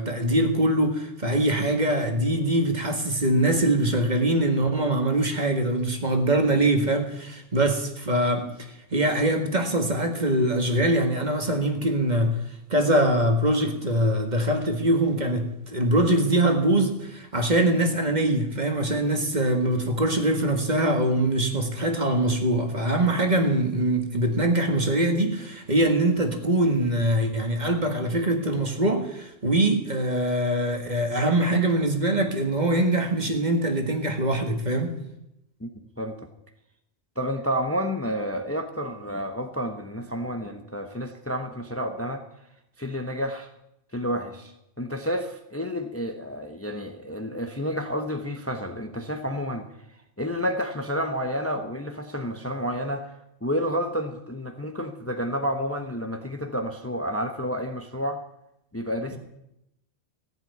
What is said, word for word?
التقدير كله في اي حاجه دي دي بتحسس الناس اللي شغالين ان هم ما عملوش حاجه. طب انتوا مش مقدرنا ليه؟ فاهم؟ بس ف هي هي بتحصل ساعات في الاشغال. يعني انا مثلا يمكن كذا بروجكت دخلت فيهم كانت البروجكتس دي هتبوظ عشان الناس انانيه، فاهم؟ عشان الناس ما بتفكرش غير في نفسها او مش مصلحتها على المشروع. فاهم حاجه من بتنجح المشاريع دي هي ان انت تكون يعني قلبك على فكره المشروع، واهم حاجه بالنسبه لك ان هو ينجح، مش ان انت اللي تنجح لوحدك. فاهم؟ فهمتك. طب انت عموما آه، ايه اكتر آه، غلطة للناس عموما؟ يعني انت في ناس كتير عملت مشاريع قدامك، في اللي نجح في اللي وحش. انت شايف ايه اللي ب- إيه، آه، يعني ال- في نجح قصدي وفي فشل. انت شايف عموما ايه اللي نجح مشاريع معينة وايه اللي فشل مشاريع معينة، وايه الغلطة انت- انك ممكن تتجنبها عموما لما تيجي تبدأ مشروع؟ انا عارف اللي هو اي مشروع بيبقى ريسك.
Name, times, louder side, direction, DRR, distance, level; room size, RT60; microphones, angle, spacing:
voice 1, 0.0-12.4 12.7-35.0 59.1-59.2, right 1 dB, 40° right, 5 dB, 1.9 m, -23 dB
voice 2, 37.2-42.2 42.8-43.5 43.9-44.5 44.8-49.7 50.2-53.1 53.4-58.2 58.7-59.2, equal, 15° left, 6 dB, 1.0 m, -30 dB
15.0 x 8.1 x 9.5 m, 0.83 s
omnidirectional pair, 1.2 m